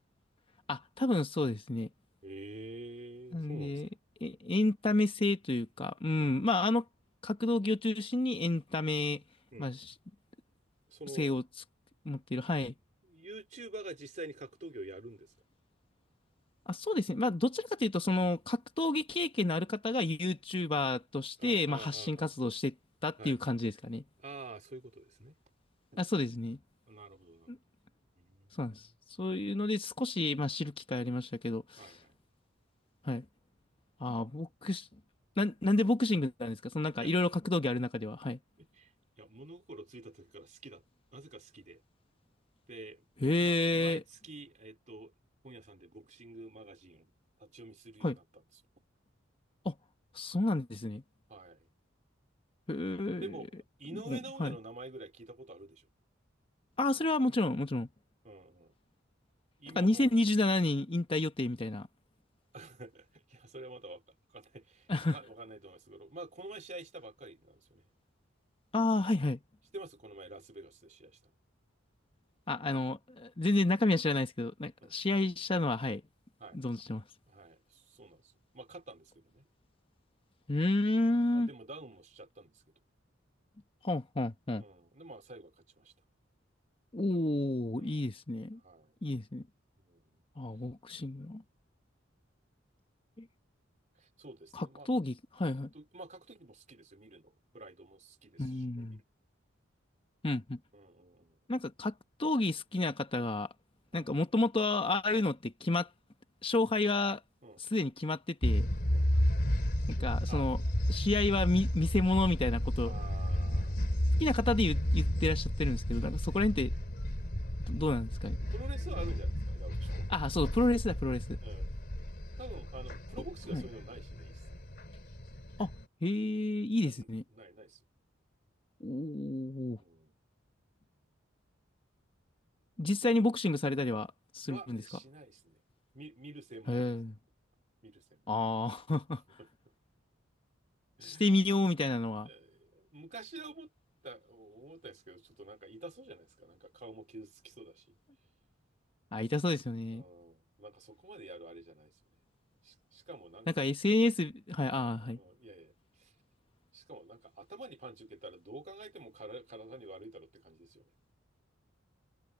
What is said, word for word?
あ、多分そうですね。ええ、なんで、そうなんですね。えエンタメ性というか、うん、まあ、あの、格闘技を中心にエンタメ、まあ、うん。しその、性をつ持っている、はい。YouTuber が実際に格闘技をやるんですか？あ、そうですね。まあ、どちらかというと、その、格闘技経験のある方が YouTuber としあて、まあ、発信活動していったっあ、はい。ていう感じですかね。ああ、そういうことですね。あ、そうですね。なるほど、なるほそうなんです。そういうので、少し、まあ、知る機会ありましたけど、ど。はいはい。はい。ああ、ボクシ、なん、なんでボクシングなんですか？そのなんか、いろいろ格闘技ある中では。はい。いや、物心ついた時から好きだ。なぜか好きで。で、ま、毎へえ、月、えっと、本屋さんでボクシングマガジンを立ち読みするようにはい。なったんですよ。あ、そうなんですね。はい。へでも、え、井上直哉のうんはい。名前ぐらい聞いたことあるでしょ。あ、それはもちろん、もちろん。うんうん。なんか今も、にせんにじゅうななねん引退予定みたいな。いや、それはまだわかわかんない。わか、わかんないと思いますけど、まあ、この前試合したばっかりなんですよね。ああ、はいはい。知ってます？この前ラスベガスで試合した。あ、あの、全然中身は知らないですけど、なんか試合したのは、はい、はい。存じてます。はい。そうなんですよ。まあ、勝ったんですけどね。うーん。でもダウンもしちゃったんですけど。ほんほんほん。うん。で、まあ、最後は勝ちました。おー、いいですね。はい。いいですね。ああ、ボクシングの。そうですね。まあ、格闘技、はいはい。格闘、まあ、格闘技も好きですよ。見るの。プライドも好きでうすしね、見ん。る。うん、うん。うんうんうん。なんか格闘技好きな方が、なんかもともとああいうのって決まっ、勝敗はうん。すでに決まってて、うん。なんかそあ、の、試合は見、見せ物みたいなことあ好きな方で言、言ってらっしゃってるんですけど、なんかそこら辺ってどうなんですかね。ー、プロレスはあるんじゃないですか、今うちも。あ、そう、プロレスだ、プロレス。うん。多分、あの、プロボクスがはい。そういうのないしね、一切。あ、へえ、いいですね。ない、ないですよ。おお。うん。実際にボクシングされたりはするは、んですか？しないですね。見、見る専へ門です。え。見る専門。ああ、してみようみたいなのは。昔は思った、思ったんですけど、ちょっとなんか痛そうじゃないですか。なんか顔も傷つきそうだし。あ、痛そうですよね。うん。なんかそこまでやるあれじゃないですよね。し、しかもなんなんか か、エスエヌエス、はい、ああ、はい。うん、いやいや、しかもなんか頭にパンチ受けたらどう考えてもから体に悪いだろうって感じですよね。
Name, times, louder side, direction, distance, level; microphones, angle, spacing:
voice 1, 0.7-1.9 3.3-3.9 4.2-6.8 7.2-9.2 9.6-9.9 11.1-11.4 12.0-12.7 16.7-22.7 23.0-24.0 26.0-26.6 27.5-27.6 28.5-28.9 29.2-31.9 33.0-33.2 34.0-34.9 35.4-38.4 43.2-44.0 48.0-48.2 49.6-49.7 50.1-51.0 52.7-53.3 53.9-54.6 56.8-57.9 59.7-61.9 64.9-65.1 68.7-69.4 72.5-76.0 76.5-77.0 80.5-81.5 83.8-84.6 86.9-88.6 89.0-89.4 90.4-91.4 93.2-93.3 94.5-95.7 98.4-99.0 100.2-100.6 101.5-101.9 102.2-103.5 103.9-105.9 106.4-107.2 107.6-108.7 109.9-110.6 110.9-112.9 114.2-116.7 117.6-118.4 120.1-121.3 123.5-123.6 125.6-125.7 126.0-127.2 128.8-129.8 132.8-134.1 134.3-134.8 136.7-137.2 138.3-139.2 141.0-142.3 149.1-150.0 153.6-155.2, left 2 dB, 30° left, 1.0 m, -31 dB
voice 2, 2.2-3.8 6.2-6.3 9.5-9.7 10.9-11.3 13.1-15.3 21.4-22.3 23.2-23.4 24.2-25.4 25.9-26.0 26.9-27.5 28.2-28.9 31.8-32.2 37.0-37.1 38.6-38.9 39.2-40.8 41.1-41.8 42.7-43.0 43.4-45.1 45.4-47.1 47.4-48.4 48.8-48.9 51.3-51.7 53.1-55.9 58.2-58.7 59.6-60.1 62.5-64.0 64.3-67.8 69.7-71.3 74.8-74.9 76.4-76.6 77.3-79.5 81.3-82.6 84.6-85.9 87.7-88.1 88.5-88.9 89.8-90.2 94.0-94.9 95.7-99.0 100.7-101.4 103.9-104.1 105.1-105.3 107.4-107.6 108.9-109.1 110.3-110.5 112.8-114.1 118.5-120.1 121.4-121.7 122.4-124.6 126.8-127.8 129.8-130.1 133.0-133.1 134.5-135.6 135.9-136.9 137.8-138.3 139.4-139.5 141.0-141.3 142.2-143.7 144.0-147.9 149.9-152.0 152.6-153.5 154.7-155.7 156.0-156.1 156.7-160.9, right 2 dB, 40° right, 3.4 m, -48 dB
sound 1, 108.4-125.8, equal, 50° left, 3.1 m, -32 dB
head